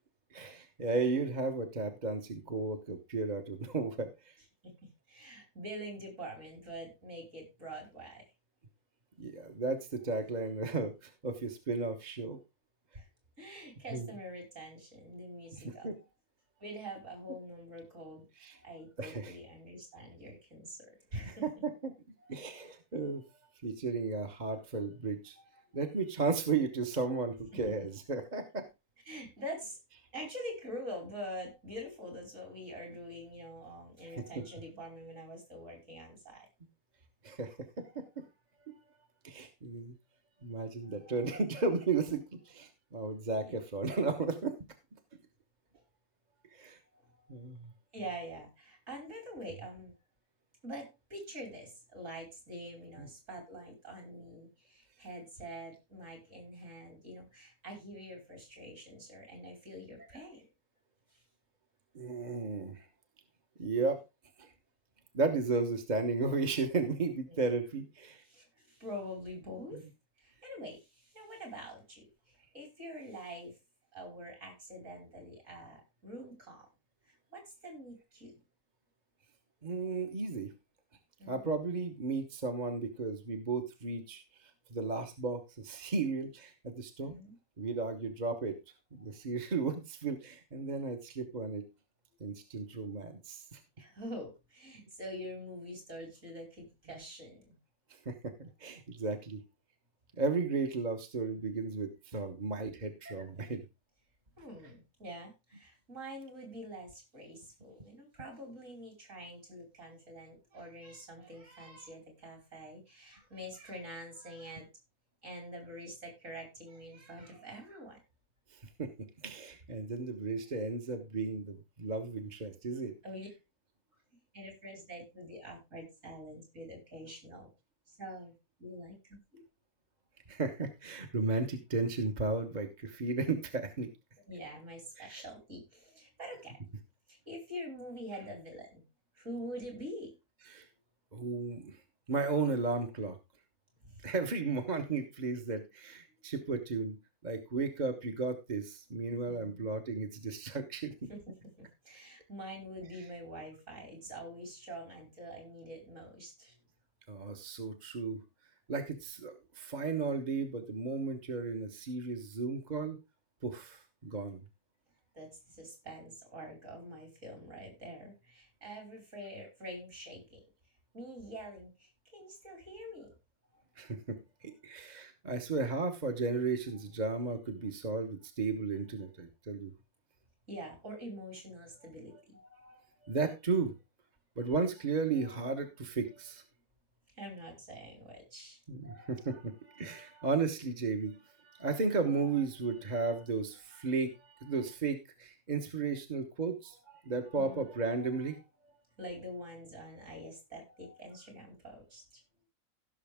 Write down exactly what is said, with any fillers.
Yeah, you'd have a tap dancing coworker appear out of nowhere. Billing department, but make it Broadway. Yeah, that's the tagline of your spin-off show. Customer retention, the musical. We'd have a whole number called I Totally Understand Your Concern. Uh, Featuring a heartfelt bridge. Let me transfer you to someone who cares. That's actually cruel, but beautiful. That's what we are doing, you know, um, in retention department when I was still working on site. Imagine that turned into a musical. Oh, Zac Efron. You Yeah, yeah. And by the way, um, but picture this: lights dim, you know, spotlight on me, headset, mic in hand. You know, I hear your frustration, sir, and I feel your pain. Mm, yeah, that deserves a standing ovation and maybe therapy. Probably both. Anyway, now what about you? If your life uh, were accidentally a room com, what's the meet cute? Mm, easy. I'll Mhm. probably meet someone because we both reach for the last box of cereal at the store. Mhm. We'd argue, drop it. The cereal would spill, and then I'd slip on it. Instant romance. Oh, so your movie starts with a concussion. Exactly. Every great love story begins with uh, mild head trauma. Hmm, yeah. Mine would be less graceful. You know, probably me trying to look confident, ordering something fancy at the cafe, mispronouncing it, and the barista correcting me in front of everyone. And then the barista ends up being the love interest, is it? Oh, yeah. And the first date would be awkward silence with occasional. So, you like coffee? Romantic tension powered by caffeine and panic. Yeah, my specialty. But okay, if your movie had a villain, who would it be? Oh, my own alarm clock. Every morning it plays that chipper tune, like "Wake up, you got this." Meanwhile, I'm plotting its destruction. Mine would be my Wi Fi. It's always strong until I need it most. Oh, so true. Like it's uh, fine all day, but the moment you're in a serious Zoom call, poof, gone. That's the suspense arc of my film right there. Every fra- frame shaking. Me yelling, can you still hear me? I swear half our generation's drama could be solved with stable internet, I tell you. Yeah, or emotional stability. That too, but one's clearly harder to fix. I'm not saying which. Honestly, J B, I think our movies would have those flake, those fake inspirational quotes that pop up Mhm. randomly. Like the ones on aesthetic Instagram post.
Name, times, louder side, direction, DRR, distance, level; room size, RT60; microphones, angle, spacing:
voice 1, 0.3-4.3 9.2-12.4 13.9-14.1 15.6-16.0 18.4-18.6 19.0-19.3 21.4-21.9 22.3-23.2 23.6-25.4 25.7-28.7 34.1-34.4 37.2-38.2 39.2-39.9 40.4-44.5 46.5-46.8 47.3-47.7 53.0-53.1 61.9-62.9 63.6-64.0 64.4-64.5 65.1-68.2 79.6-80.5 81.2-84.2 84.7-87.1 87.6-88.6 88.9-91.7 92.2-93.6 98.0-99.4 100.2-103.6 118.5-122.9 130.3-133.9 135.0-135.2 140.5-140.7 141.1-141.8 142.1-143.2 144.0-151.1 157.1-158.2 158.7-163.0 163.4-164.4 173.8-179.7 182.4-183.7 184.4-186.4 188.7-198.4 200.8-200.9, right 4 dB, 30° right, 5 dB, 1.2 m, -34 dB
voice 2, 4.6-8.2 12.9-13.1 13.4-15.9 16.6-21.4 27.5-27.7 29.1-29.8 30.1-36.5 43.5-43.6 47.9-49.9 50.6-60.4 67.3-67.4 68.2-69.9 70.2-72.0 72.5-73.5 73.9-76.7 77.1-78.3 81.2-81.5 83.3-83.4 87.0-87.4 93.8-97.6 104.4-114.7 115.2-118.0 123.0-123.3 124.3-127.5 128.0-128.3 128.6-129.4 134.3-136.6 137.1-138.8 139.2-140.1 143.8-144.1 149.3-149.7 151.1-151.2 151.6-156.5 165.1-170.4 170.9-173.1 180.5-182.4 187.1-188.6 197.4-197.6 199.0-202.2, equal, 60° right, 2 dB, 5.5 m, -45 dB
16.0 x 6.6 x 3.6 m, 0.26 s
omnidirectional pair, 1.5 m